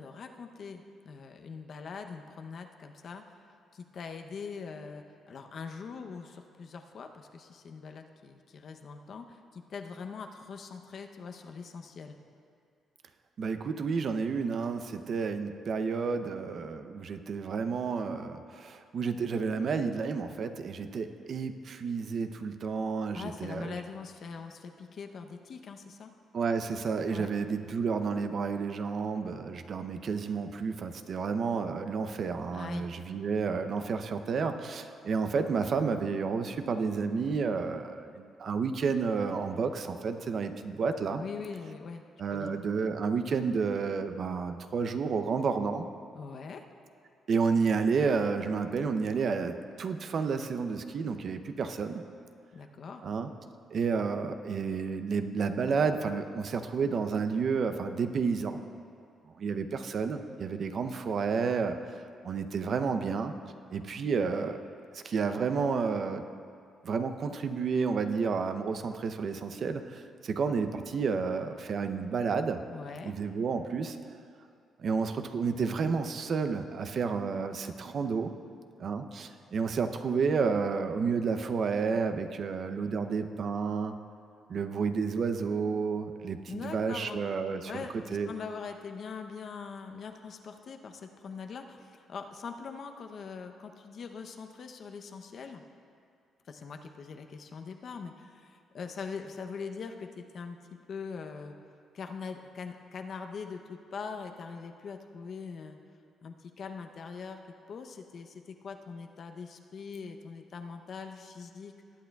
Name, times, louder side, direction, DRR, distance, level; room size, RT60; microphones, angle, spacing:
voice 1, 0.0-3.3 3.7-12.2 23.1-26.1 27.1-27.3 32.5-32.9 41.2-42.0 42.3-42.5 46.1-46.6 52.5-53.0 72.7-73.1 86.5-87.2 87.6-95.6 96.5-100.6 100.9-101.6 101.9-105.8 106.2-107.4 107.7-111.7, left 5 dB, 55° left, 5 dB, 0.7 m, -42 dB
voice 2, 13.4-23.8 26.3-41.2 42.2-45.9 47.3-52.0 53.0-53.3 53.7-58.6 59.4-61.8 62.2-63.3 63.7-64.6 64.9-66.2 66.8-72.6 73.0-74.0 74.8-78.3 78.8-83.9 84.5-87.8 88.1-88.3, right 5 dB, 55° right, 8 dB, 0.6 m, -31 dB
20.0 x 8.7 x 2.3 m, 2.4 s
cardioid pair, 90°, 0 cm